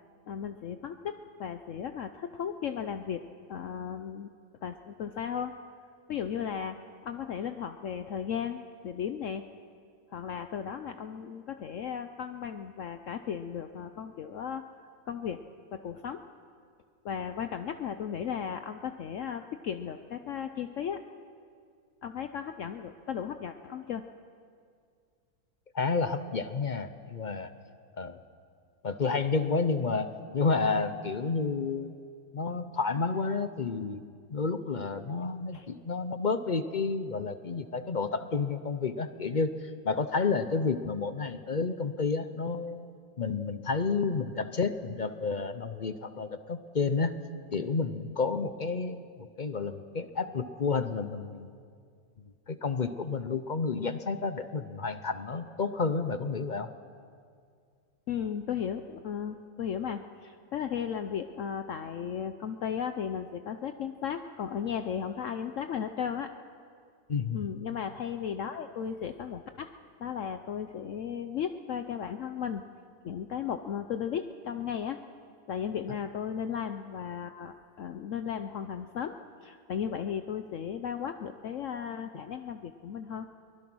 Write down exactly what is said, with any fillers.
à, mình sẽ phấn khích và sẽ rất là thích thú khi mà làm việc uh, tại từ xa hơn. Ví dụ như là ông có thể linh hoạt về thời gian, địa điểm nè, hoặc là từ đó mà ông có thể cân bằng và cải thiện được uh, con giữa công việc và cuộc sống. Và quan trọng nhất là tôi nghĩ là ông có thể uh, tiết kiệm được các uh, chi phí á. Ông thấy có hấp dẫn được, có đủ hấp dẫn không chưa? Khá là hấp dẫn nha, nhưng mà ờ, mà tôi hay nhân quá, nhưng mà nhưng mà kiểu như nó thoải mái quá thì đôi lúc là nó nó chỉ nó nó bớt đi cái gọi là cái gì ta, cái độ tập trung trong công việc á. Kiểu như bà có thấy là cái việc mà mỗi ngày tới công ty á, nó mình mình thấy mình gặp sếp, mình gặp ờ, đồng nghiệp hoặc là gặp cấp trên á, kiểu mình có một cái một cái gọi là một cái áp lực vô hình là mình cái công việc của mình luôn có người giám sát đó để mình hoàn thành nó tốt hơn á. Bà có nghĩ vậy không? Ừ, tôi hiểu, ờ, tôi hiểu mà. Tức là khi làm việc ờ, tại công ty á, thì mình sẽ có sếp giám sát, còn ở nhà thì không có ai giám sát mình hết trơn á. Ừ. Ừ, nhưng mà thay vì đó thì tôi sẽ có một cách, đó là tôi sẽ viết ra cho bản thân mình những cái mục mà to-do list trong ngày á, là những việc nào tôi nên làm và ờ, nên làm hoàn thành sớm. Và như vậy thì tôi sẽ bao quát được cái ờ, khả năng làm việc của mình hơn.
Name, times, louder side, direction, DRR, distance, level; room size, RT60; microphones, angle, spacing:
voice 1, 0.3-3.2 3.5-4.3 4.6-5.5 6.1-6.8 7.0-9.5 10.1-14.6 15.1-15.4 15.7-16.2 17.0-21.0 22.0-24.0 35.5-35.7 58.1-66.3 67.3-69.7 70.0-72.6 73.0-75.0 75.5-79.2 79.4-83.3, left 8 dB, 60° left, 8 dB, 1.0 m, -35 dB
voice 2, 25.7-27.5 28.0-28.2 28.8-31.9 32.3-34.0 34.3-42.8 43.2-47.2 47.5-51.5 52.5-56.7 67.1-67.5, left 4 dB, 45° left, 10 dB, 0.7 m, -30 dB
23.5 x 20.0 x 6.2 m, 2.2 s
omnidirectional pair, 1.7 m